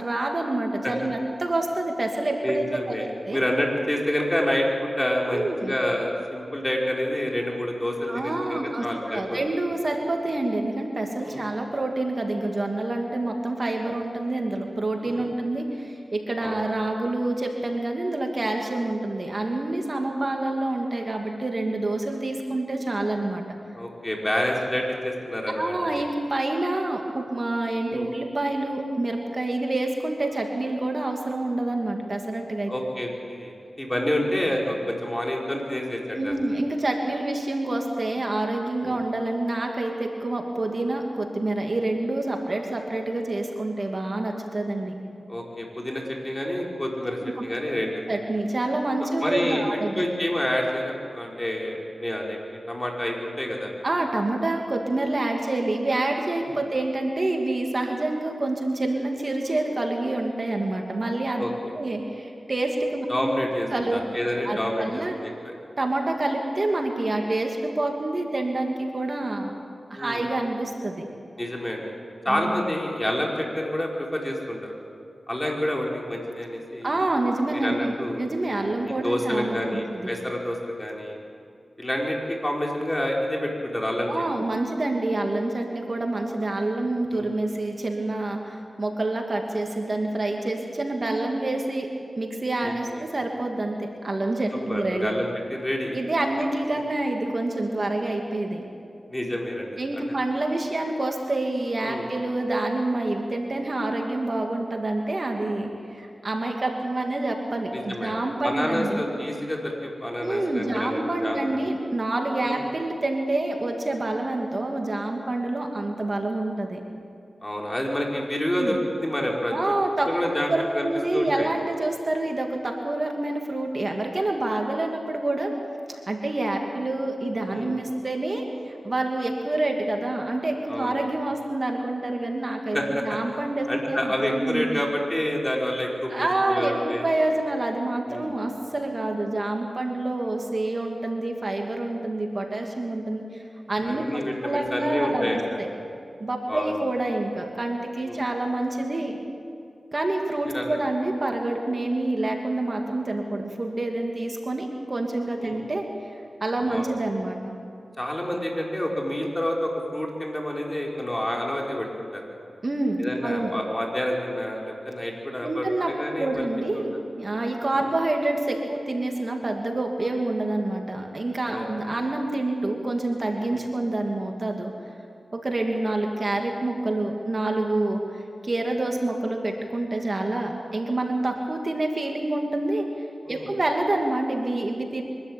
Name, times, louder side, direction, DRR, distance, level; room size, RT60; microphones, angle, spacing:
voice 1, 0.0-3.4 5.3-5.7 8.1-23.4 25.5-32.7 36.2-44.9 47.1-47.5 48.1-50.1 53.8-61.4 61.7-63.1 63.7-64.0 64.4-65.2 65.8-69.5 69.9-71.0 72.3-72.5 76.8-80.1 84.1-91.9 92.2-95.1 95.9-98.6 99.8-109.0 110.2-116.8 118.5-118.8 119.5-125.5 125.9-134.7 136.1-143.4 143.7-145.7 146.2-149.2 149.9-157.6 162.6-163.5 165.4-174.7 175.3-185.0, right 2 dB, 50° right, 2 dB, 2.6 m, -27 dB
voice 2, 2.4-9.4 11.2-11.4 15.0-15.3 16.4-16.6 23.7-26.0 27.9-28.1 32.7-36.3 38.8-39.0 45.3-48.0 49.2-53.7 56.4-56.6 61.4-61.7 63.1-65.5 69.9-70.2 71.4-71.8 72.2-74.7 75.3-76.9 77.6-78.2 78.6-81.1 81.8-84.1 87.1-87.3 92.6-93.0 94.7-96.0 99.1-99.7 101.8-102.1 107.7-108.2 108.4-111.6 112.4-112.6 117.4-119.6 120.1-120.9 121.1-121.5 127.5-127.7 130.7-131.0 132.7-133.2 133.7-136.1 136.4-137.0 138.1-138.4 143.8-145.6 146.5-146.7 148.1-148.2 150.5-150.8 155.4-155.6 156.6-156.8 158.0-161.9 162.1-162.2 163.0-166.5 166.7-166.8 171.5-171.6 173.5-173.6 183.3-183.5, left 1 dB, 20° left, -1 dB, 5.0 m, -28 dB
24.0 x 13.0 x 9.0 m, 2.4 s
cardioid pair, 40°, 0 cm